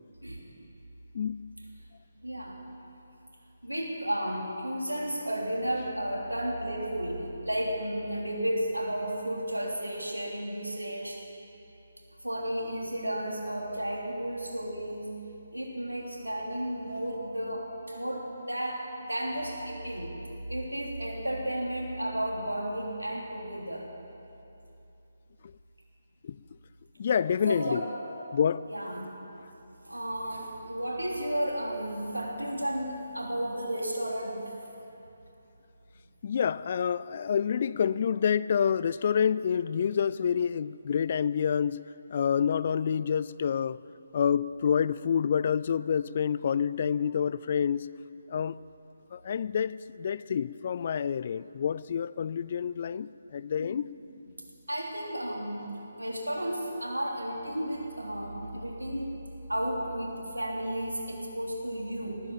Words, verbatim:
With um, users uh, develop uh, talk playfully, like um, debates about food choices, sharing research, funny incidents, or sharing real stories. It makes dining more the more than than just eating. It is entertainment about bonding and together. Yeah, definitely. What Yeah. Uh, what is your um, conclusion about the restaurant? Yeah, uh, I already conclude that uh, restaurant it gives us very uh, great ambience. Uh, not only just uh, uh, provide food, but also p- spend quality time with our friends. Um, uh, and that's that's it from my end. What's your conclusion line at the end? I think um, restaurants are until with uh, eating out in families exposed to you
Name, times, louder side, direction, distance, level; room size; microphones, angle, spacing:
voice 1, 1.1-1.5 26.2-26.4 27.0-27.8 28.3-28.7 36.2-41.8 42.1-43.8 44.1-47.9 48.3-48.6 49.1-53.8, left 7 dB, 40° left, 0.3 m, -28 dB
voice 2, 2.2-2.5 3.6-11.2 12.2-15.1 15.5-20.1 20.5-23.8 27.4-27.8 28.6-29.1 29.8-34.7 53.6-53.7 54.7-55.7 56.0-59.1 59.5-62.2, right 1 dB, 90° right, 3.1 m, -33 dB
19.0 x 10.0 x 7.3 m
figure-of-eight pair, 145°, 0 cm